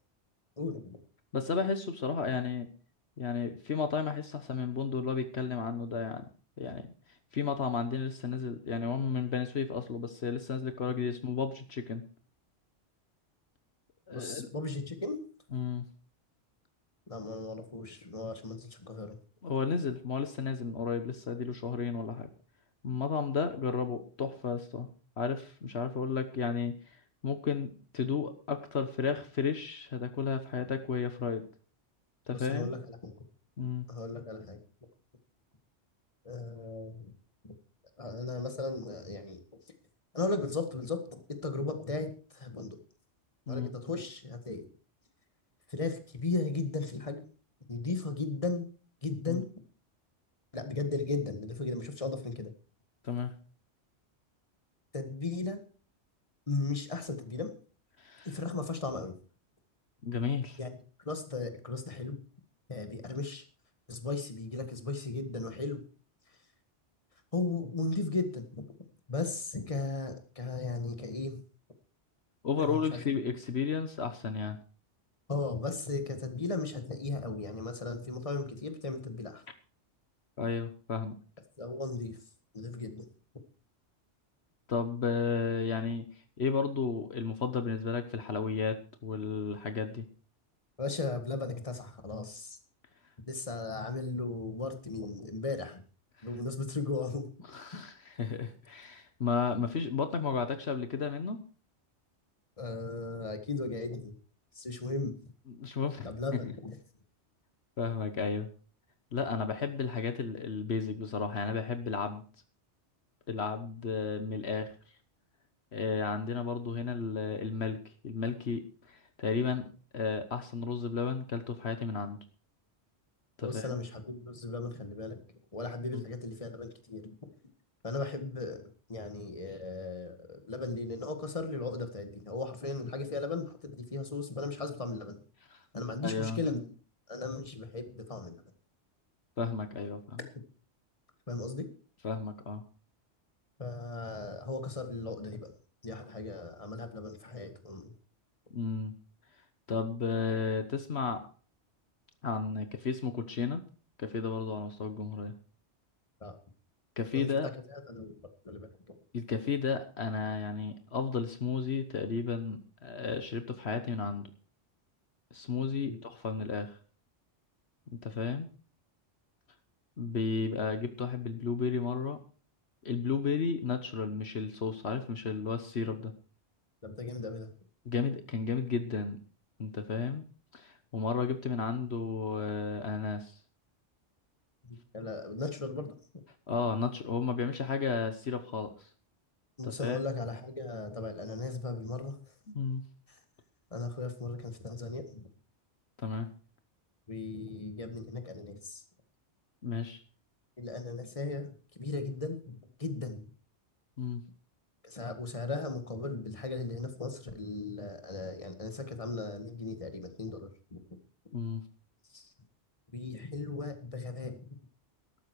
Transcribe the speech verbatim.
قول. بس انا بحسه بصراحة يعني، يعني في مطاعم احس احسن من بندق اللي هو بيتكلم عنه ده يعني. يعني في مطعم عندنا لسه نازل، يعني هو من بني سويف اصله بس لسه نازل القاهرة جديد، اسمه بابجي تشيكن. بص، بابجي تشيكن. امم. لا، ما ما اعرفوش، ما عشان ما نزلتش القاهرة. هو نزل، ما هو لسه نازل من قريب، لسه اديله شهرين ولا حاجة. المطعم ده جربه تحفة يا اسطى. عارف مش عارف اقول لك يعني، ممكن تدوق اكتر فراخ فريش هتاكلها في حياتك وهي فرايد. انت بص، هقول لك فاهم؟ على حاجة. امم. هقول لك على حاجة. آه انا مثلا، آه، يعني انا اقول لك بالظبط بالظبط إيه التجربة بتاعت بندق. اقول لك انت امم. تخش هتلاقي فراخ كبيرة جدا في الحجم، نضيفة جدا جدا. لا بجد جدا نضيفة جدا، ما شفتش انضف من كده. تمام. تتبيلة مش احسن تتبيلة. الفراخ ما فيهاش طعم قوي. جميل. يعني كراست كراست حلو. آه بيقرمش. سبايسي، بيجي لك سبايسي جدا وحلو. هو ونضيف جدا. بس ك ك يعني كايه. آه اوفر مش عارف. اول اكسبيرينس احسن يعني. اه بس كتتبيله مش هتلاقيها قوي، يعني مثلا في مطاعم كتير بتعمل تتبيله احلى. ايوه فاهم. بس هو نضيف نضيف جدا. طب آه، يعني ايه برضو المفضل بالنسبة لك في الحلويات والحاجات دي؟ باشا بلبن اكتسح خلاص. لسه عامل له بارتي من امبارح بمناسبه رجوعه. ما ما فيش بطنك ما وجعتكش قبل كده منه؟ آه اكيد وجعتني، بس مش مهم. مش مهم. ده بلبن. فاهمك ايوه. لا انا بحب الحاجات ال- البيزك بصراحة، يعني انا بحب العبد. العبد آه، من الاخر. آه، عندنا برضو هنا ال- الملكي الملكي تقريبا آه، احسن رز بلبن كلته في حياتي من عنده. انت بص، انا فاهم؟ مش حبيب رز بلبن، خلي بالك، ولا حبيب الحاجات اللي فيها لبن كتير. فانا بحب يعني آه، لبن ليه، لان هو كسر لي العقده بتاعتي. هو حرفيا الحاجه فيها لبن، حطيت لي فيها صوص، فانا مش حاسس بطعم اللبن. انا ما عنديش مشكله ايوه إن انا مش بحب طعم اللبن. فاهمك، ايوه فاهم. فاهم قصدي؟ فاهمك اه. فهو كسر لي العقده دي بقى. دي احلى حاجه عملها بلبن في حياته. امم. طب آه، تسمع عن كافيه اسمه كوتشينا؟ الكافيه ده برضه على مستوى الجمهورية. لا، الكافيه ماليش بتاع ده، كافيهات انا، خلي بالك. الكافيه ده انا يعني افضل سموزي تقريبا آه، شربته في حياتي من عنده. سموزي تحفة من الاخر. انت فاهم؟ بيبقى جبت واحد بالبلو بيري مرة. البلو بيري ناتشورال مش الصوص، عارف مش اللي هو السيرب ده. ده ده جامد قوي ده. جامد، كان جامد جدا. انت فاهم؟ ومرة جبت من عنده آه، اناناس. لا، ناتشورال برضه. اه ناتشورال، هو ما بيعملش حاجة سيرب خالص. انت بص، انا اقول فاهم؟ لك على حاجه تبع الاناناس بقى بالمره. مم. انا اخويا في مره كان في تنزانيا، تمام. وجاب من هناك اناناس. ماشي. الأناناسية كبيرة جدا جدا. مم. سع- وسعرها مقابل بالحاجة اللي هنا في مصر ال- أنا يعني الأناناسية كانت عاملة مية جنيه تقريبا، اتنين دولار. مم. وحلوة بغباء.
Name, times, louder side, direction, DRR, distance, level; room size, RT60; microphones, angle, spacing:
voice 1, 0.6-1.0 10.9-11.0 14.1-15.2 17.1-19.2 32.3-33.1 33.9-34.6 36.3-37.1 38.0-39.4 40.1-42.8 43.5-44.7 45.7-47.3 47.7-48.7 49.0-49.5 50.5-52.5 54.9-55.6 56.5-57.5 58.3-59.1 60.6-60.7 61.1-62.2 62.7-63.4 63.9-65.8 67.3-68.7 69.1-71.4 72.6-73.2 75.3-79.4 81.6-82.2 82.5-83.1 90.8-92.6 93.3-95.8 96.2-97.3 102.6-104.1 104.6-105.1 106.0-106.8 123.4-125.2 125.5-127.1 127.8-128.6 128.9-135.2 135.7-136.6 137.1-138.4 141.3-141.7 143.6-145.5 145.8-147.9 156.2-156.4 157.1-158.1 158.4-159.0 165.9-166.0 176.8-177.5 184.7-185.9 189.6-192.2 193.1-193.2 193.7-195.3 197.1-198.8 200.6-203.2 204.8-210.8 212.1-212.3 212.9-214.4, left 3 dB, 30° left, 7 dB, 1.8 m, -36 dB
voice 2, 1.3-2.7 3.2-6.3 6.6-6.9 7.3-12.0 14.1-14.5 15.5-15.9 19.4-22.3 22.8-24.9 25.2-27.0 27.2-31.4 32.3-32.7 33.6-33.9 43.5-43.7 49.3-49.4 53.0-53.3 58.0-58.3 60.0-60.6 72.4-74.6 80.4-81.1 84.7-86.0 86.4-90.0 96.2-96.3 97.5-101.4 105.5-106.1 106.4-106.5 107.8-108.5 109.1-112.2 113.3-114.7 115.7-119.7 119.9-122.2 123.4-123.7 125.9-126.0 135.5-135.6 136.0-136.4 139.4-140.2 142.0-142.6 148.5-148.9 149.7-151.2 152.2-153.6 154.0-155.3 157.0-157.5 159.1-164.3 165.3-166.8 168.0-168.5 170.0-172.2 172.8-176.1 177.8-179.2 179.6-180.3 180.5-183.4 186.5-188.9 189.6-190.0 192.5-192.8 196.0-196.3 199.6-200.0 204.0-204.2 211.3-211.6, left 5 dB, 70° left, 9 dB, 1.4 m, -33 dB
13.5 x 12.5 x 4.7 m, 0.39 s
omnidirectional pair, 1.2 m